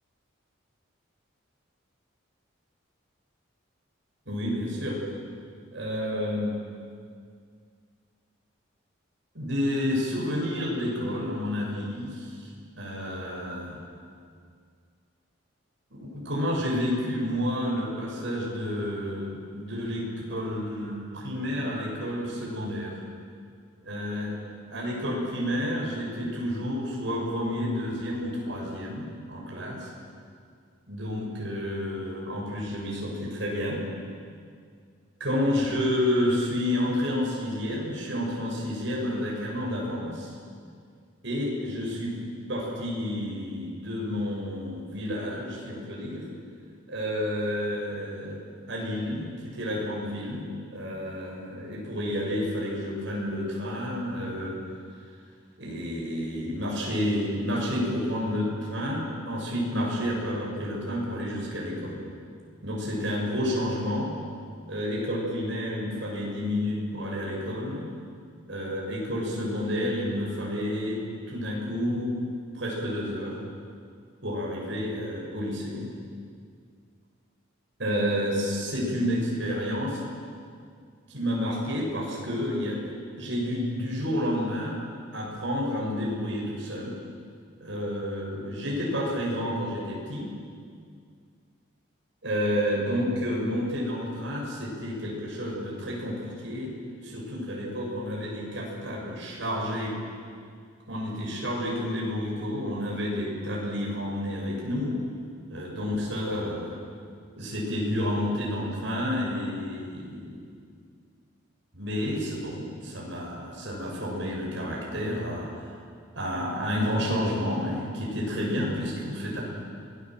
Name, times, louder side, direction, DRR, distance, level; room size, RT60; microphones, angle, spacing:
voice 1, 4.2-5.0 5.7-6.6 9.3-12.5 12.8-13.8 15.9-23.0 23.8-24.4 24.7-29.9 30.9-33.8 35.2-40.3 41.2-42.2 42.5-46.3 46.9-48.4 48.7-50.4 50.7-54.6 55.6-62.0 62.6-64.1 64.7-67.8 68.5-72.2 72.5-73.4 74.2-75.9 77.8-80.0 81.1-84.8 85.1-86.9 87.6-90.3 92.2-96.7 97.0-100.0 100.9-105.0 105.5-106.8 107.4-110.6 111.7-115.7 116.1-119.4, equal, 65° right, -2 dB, 6.8 m, -30 dB
27.5 x 19.5 x 7.8 m, 2.2 s
head